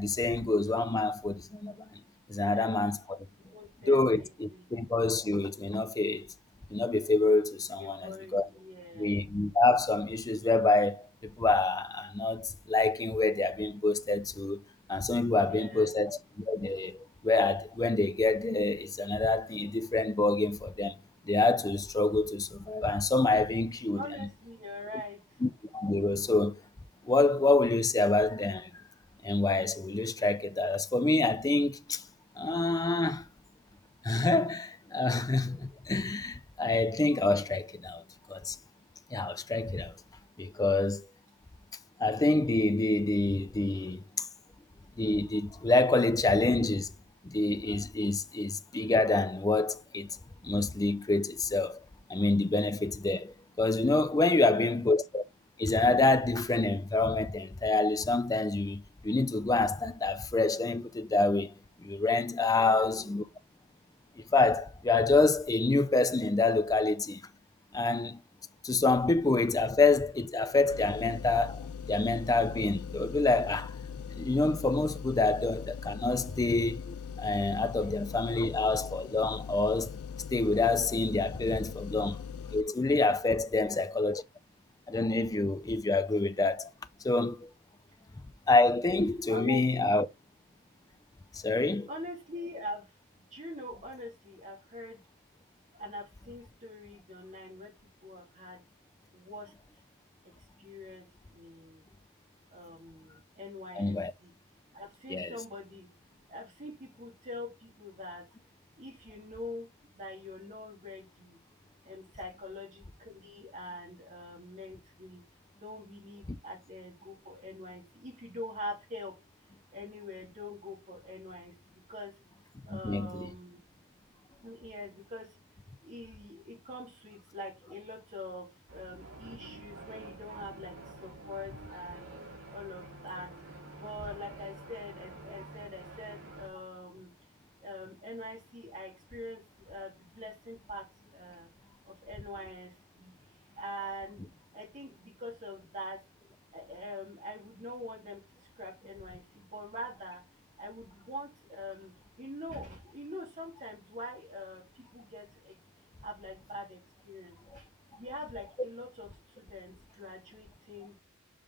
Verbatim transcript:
The saying goes, one man food is another, is another man's body. Though it, it favors you, it may not fa- it may not be favorable to someone else because we, we have some issues whereby people are, are not liking where they are being posted to, and some people are being posted to where they where at, when they get there it's another thing, a different ballgame for them. They had to struggle to survive, and some are even killed and Honestly, you're right. the road. So, what what will you say about them? N Y S? Will you strike it? As for me, I think, uh, I think I'll strike it out because, yeah, I'll strike it out because I think the the the the the, the will I call it challenges the is is is bigger than what it mostly creates itself. I mean the benefit there. Because you know when you are being posted, it's another different environment entirely. Sometimes you you need to go and start afresh. Let me put it that way. You rent house, you in fact, you are just a new person in that locality, and to some people, it affects it affects their mental their mental being. They will be like, ah, you know, for most people that don't that cannot stay uh, out of their family house for long or s- stay without seeing their parents for long, it really affects them psychologically. I don't know if you if you agree with that. So I think to me, uh, Honestly, sorry. honestly, I've do you know? Honestly, I've heard and I've seen stories online where people have had worst experience in um, Anyway, N Y S C. I've seen yes. somebody, I've seen people tell people that if you know that you're not ready um, psychologically and um, mentally, don't really at, uh, go for N Y C. If you don't have help anywhere, don't go for N Y C because Definitely. um, yes, because it, it comes with like a lot of um, issues when you don't have like support and all of that. But like I said, I, I said, I said, um, um, N Y C, I experienced uh, the blessing part uh, of N Y S C, and I think because of that, I- um, I would not want them to scrap N Y C, but rather I would want um, you know you know sometimes why uh, people get ex- have like bad experience. We have like a lot of students graduating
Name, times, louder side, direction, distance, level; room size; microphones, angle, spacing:
voice 1, 0.0-1.7 2.3-3.2 3.9-6.2 6.7-8.5 9.0-14.6 14.9-17.0 17.2-21.0 21.3-24.3 25.4-26.6 27.1-28.7 29.2-32.0 32.4-33.2 34.0-38.0 38.3-38.6 39.1-39.9 40.4-41.0 42.0-44.0 45.0-46.9 47.2-50.1 50.4-51.8 52.1-55.2 55.6-61.5 61.8-63.2 64.3-67.2 67.7-68.2 68.6-71.6 71.9-73.7 74.2-79.9 80.3-82.2 82.5-84.2 84.9-86.7 87.0-87.5 88.5-90.1 91.3-91.9 103.7-104.1 105.1-105.3 116.3-116.4 122.7-123.3, left 3 dB, 15° left, 0.4 m, -27 dB
voice 2, 2.4-2.7 3.5-4.6 7.8-9.2 15.3-16.0 23.9-25.2 54.2-54.7 62.5-63.2 83.5-83.9 89.3-89.6 91.9-92.8 93.3-95.0 95.8-97.7 98.0-98.6 99.1-99.5 100.6-101.0 101.3-101.8 102.5-104.0 104.2-104.3 104.7-105.9 106.3-108.2 108.8-109.7 110.0-111.4 111.9-115.2 115.6-119.1 119.7-121.5 121.9-122.1 122.7-123.6 124.4-125.3 125.9-130.7 131.0-132.1 132.5-133.3 133.8-137.1 137.6-139.4 139.7-140.8 141.1-141.5 142.1-142.7 143.0-143.1 143.6-144.2 144.5-146.0 146.5-148.2 148.6-150.2 150.6-151.9 152.2-154.6 154.9-155.5 156.0-156.8 157.0-157.3 158.0-159.1 159.4-160.9, left 1 dB, 35° right, 2.7 m, -43 dB
sound 1, 70.7-82.6, left 6 dB, 80° left, 0.4 m, -41 dB
sound 2, 128.7-136.5, right 2 dB, 85° right, 2.5 m, -48 dB
5.3 x 5.2 x 3.6 m
head